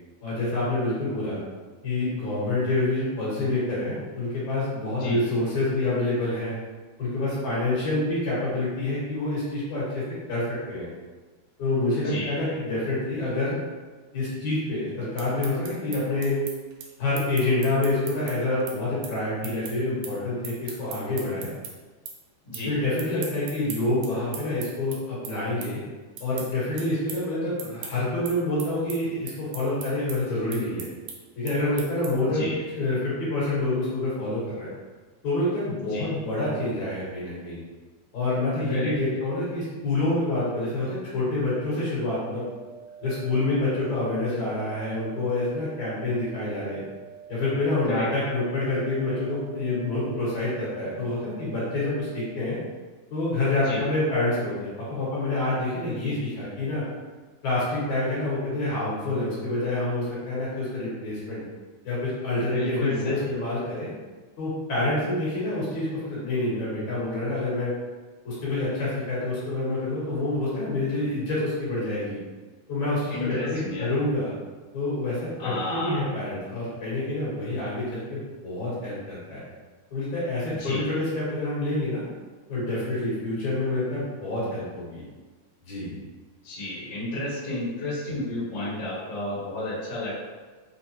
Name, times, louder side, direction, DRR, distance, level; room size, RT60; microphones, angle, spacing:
voice 1, 0.2-1.4 1.8-6.6 7.0-10.0 10.3-10.9 11.6-13.6 14.1-16.4 17.0-21.5 22.6-25.8 26.2-30.9 31.4-32.5 32.7-34.7 35.2-37.6 38.1-42.4 43.0-46.8 47.3-52.6 53.1-56.8 57.4-61.4 61.8-63.9 64.4-67.7 68.3-72.2 72.7-74.3 74.7-79.4 79.9-82.0 82.5-85.0 85.6-86.0, left 2 dB, 70° left, -8 dB, 2.4 m, -27 dB
voice 2, 12.0-12.4 22.4-22.7 32.2-32.6 35.8-36.0 38.7-38.9 47.9-48.1 53.6-53.9 62.4-63.3 73.1-73.9 75.4-76.0 80.6-81.0 86.4-90.1, left 1 dB, 50° left, -9 dB, 1.3 m, -32 dB
sound 1, 15.0-21.7 22.1-22.7 23.0-32.4, right 6 dB, 80° right, 1.6 m, -39 dB
sound 2, 42.4-52.4, right 9 dB, 55° right, 0.7 m, -46 dB
5.1 x 2.1 x 2.8 m, 1.3 s
omnidirectional pair, 3.7 m